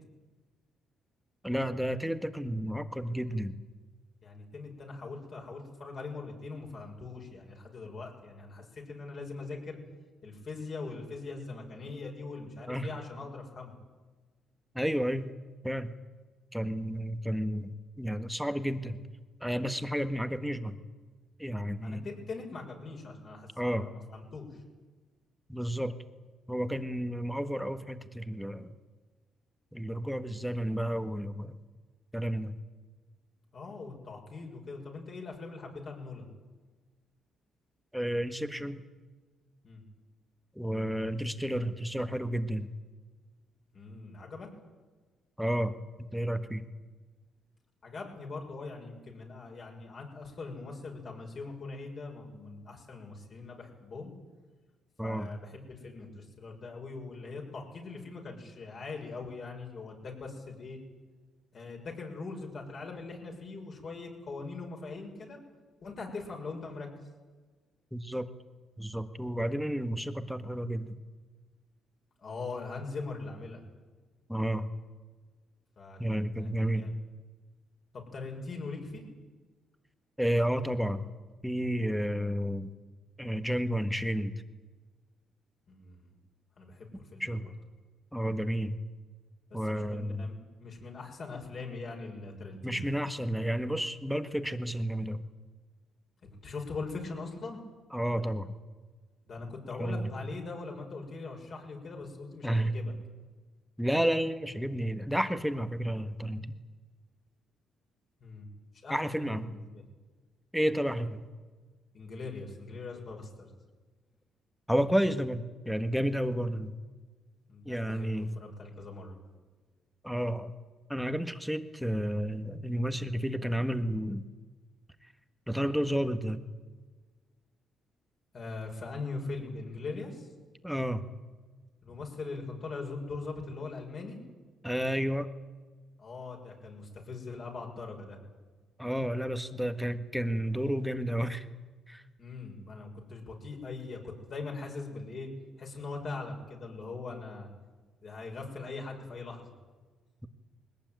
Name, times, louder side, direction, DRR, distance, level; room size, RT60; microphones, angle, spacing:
voice 1, 1.4-3.6 12.7-12.9 14.7-15.3 15.6-15.9 16.5-17.7 18.0-19.0 19.4-20.8 21.4-22.1 23.6-23.9 25.5-25.9 26.5-28.7 29.7-31.6 32.1-32.6 37.9-38.8 40.5-42.7 45.4-46.7 55.0-55.3 67.9-68.3 68.8-71.0 74.3-74.7 76.0-76.9 80.2-81.1 81.4-82.7 83.2-84.3 87.2-87.5 88.1-88.8 89.5-90.3 92.6-95.2 97.9-98.5 99.8-100.1 102.4-102.7 103.8-106.5 108.9-109.5 110.5-111.2 114.7-116.8 117.6-118.4 120.0-120.5 120.9-124.2 125.5-126.4 130.6-131.0 134.6-135.3 138.8-141.4 141.9-142.0, equal, ahead, 9 dB, 1.5 m, -31 dB
voice 2, 4.2-9.8 10.2-13.7 21.8-24.6 33.5-36.3 39.6-39.8 43.7-44.5 47.8-54.1 55.0-60.8 61.5-65.4 65.8-66.9 72.2-73.6 75.8-76.9 77.9-79.0 85.7-86.1 86.6-87.4 89.5-90.3 90.6-92.8 96.4-97.6 99.3-102.9 108.2-108.5 108.8-109.6 111.9-113.5 117.5-119.2 128.3-130.3 131.8-134.2 136.0-138.2 142.2-145.3 145.6-147.5 148.0-149.5, left 3 dB, 50° left, 1 dB, 6.3 m, -41 dB
20.5 x 19.0 x 9.4 m, 1.4 s
cardioid pair, 90°, 0 cm